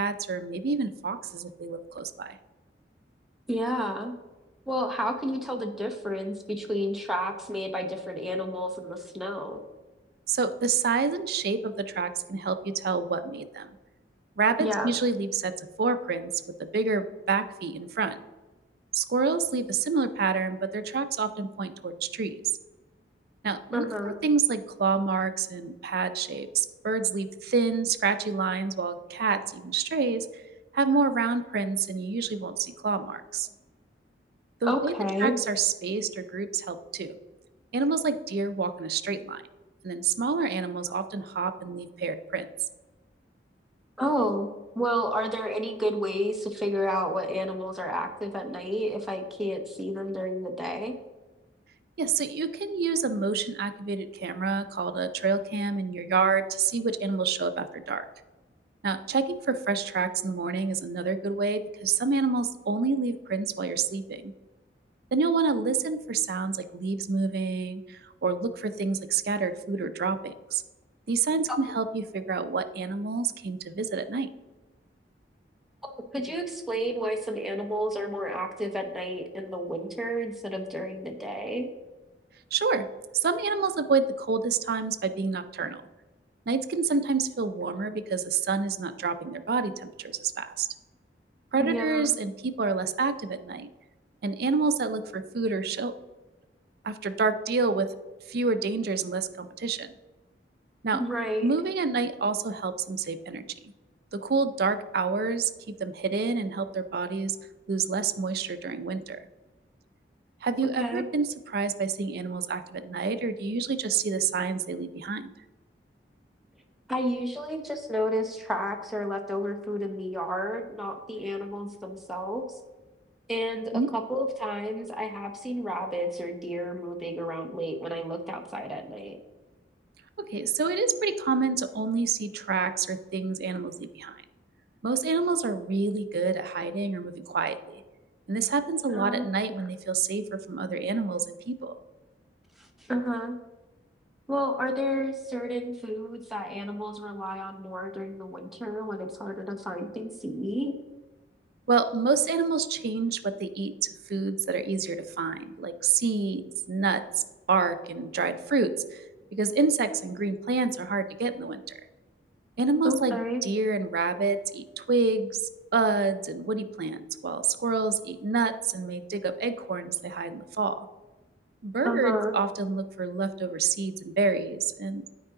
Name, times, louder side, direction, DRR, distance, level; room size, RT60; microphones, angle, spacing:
voice 1, 0.0-2.4 10.3-13.7 14.4-15.5 15.8-16.3 16.6-18.2 18.9-22.4 23.4-30.3 30.7-33.5 34.6-34.9 35.2-37.2 37.7-39.4 39.8-42.5 52.0-58.0 58.8-64.3 65.1-70.6 71.1-74.3 82.5-82.9 83.2-85.8 86.5-90.7 91.5-93.7 94.2-95.9 96.8-97.9 98.3-99.9 100.8-101.0 101.4-103.5 104.1-105.5 105.8-107.4 107.7-109.2 110.4-115.3 123.7-123.9 130.3-134.2 134.8-137.8 138.3-141.8 151.7-153.7 154.1-157.0 157.5-159.0 159.3-161.6 162.6-163.2 163.4-165.3 165.7-170.9 171.6-175.1, right 4 dB, 60° right, 11 dB, 0.5 m, -28 dB
voice 2, 3.5-4.1 4.7-9.6 14.6-14.9 23.7-24.1 34.6-35.3 44.0-44.5 44.8-51.0 71.5-71.6 75.8-81.7 91.6-92.1 100.9-101.5 110.6-111.0 116.9-122.4 123.3-129.2 138.9-139.2 142.6-143.4 144.3-150.7 162.8-163.5 171.8-172.3, equal, ahead, 2 dB, 0.8 m, -31 dB
9.2 x 4.7 x 3.7 m, 1.1 s
head